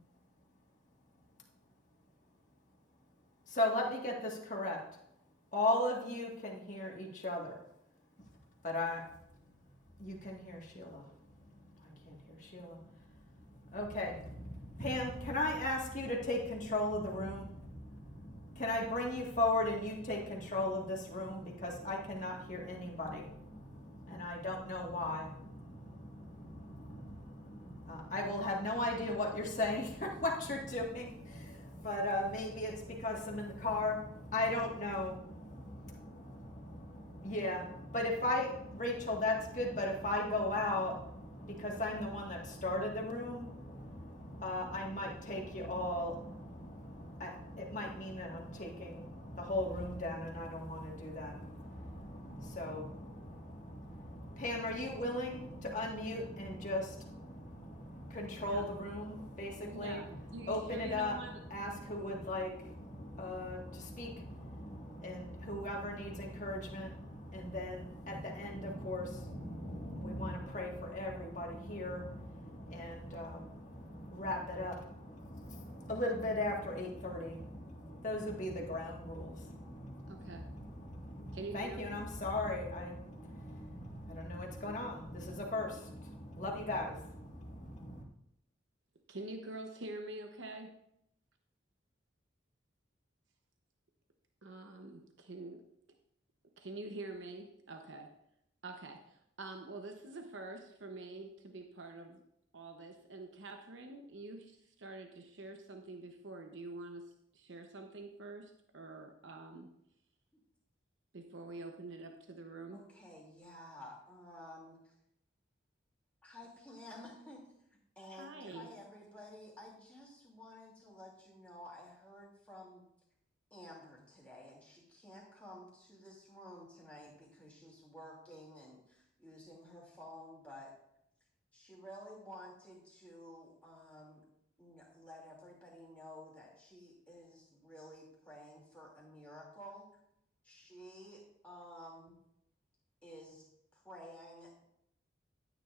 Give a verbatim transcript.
So let me get this correct. All of you can hear each other, but I, you can hear Sheila. I can't hear Sheila. Okay. Pam, can I ask you to take control of the room? Can I bring you forward and you take control of this room, because I cannot hear anybody and I don't know why. Uh, I will have no idea what you're saying or what you're doing, but uh, maybe it's because I'm in the car. I don't know. Yeah, but if I, Rachel, that's good, but if I go out, because I'm the one that started the room, uh, I might take you all, I, it might mean that I'm taking the whole room down, and I don't want to do that. So, Pam, are you willing to unmute and just control the room, basically? Yeah. You, Open it up, ask who would like uh, to speak, and whoever needs encouragement. And then at the end, of course, we want to pray for everybody here and uh, wrap it up a little bit after eight thirty. Those would be the ground rules. Okay. Can you Thank you, and I'm sorry. I I don't know what's going on. This is a first. Love you guys. Can you girls hear me okay? Um, can... Can you hear me? Okay. Okay. Um, well, this is a first for me to be part of all this. And Catherine, you started to share something before. Do you want to share something first, or um, before we open it up to the room? Okay, yeah. Um, hi, Pam. And hi. hi, everybody. I just wanted to let you know I heard from Amber today, and she can't come to this room tonight because she's working and using her phone, but she really wanted to um, let everybody know that she is really praying for a miracle. She um, is praying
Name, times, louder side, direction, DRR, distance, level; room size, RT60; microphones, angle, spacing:
voice 1, 3.4-4.8 5.5-7.6 8.2-8.3 8.6-9.6 10.0-88.0, left 1 dB, 40° left, -1 dB, 1.6 m, -38 dB
voice 2, 59.6-61.4 80.1-80.5 81.3-82.0 89.1-90.8 94.4-95.7 96.6-98.1 98.6-102.2 102.5-109.7 111.1-112.9 118.2-118.7, right 2 dB, 80° right, 4 dB, 0.8 m, -46 dB
voice 3, 112.7-114.9 116.2-122.9 123.5-130.7 131.5-134.2 134.6-139.9 140.4-142.2 143.0-143.4 143.7-144.6, left 1 dB, 5° left, -4 dB, 2.6 m, -53 dB
12.5 x 9.2 x 2.5 m, 0.76 s
head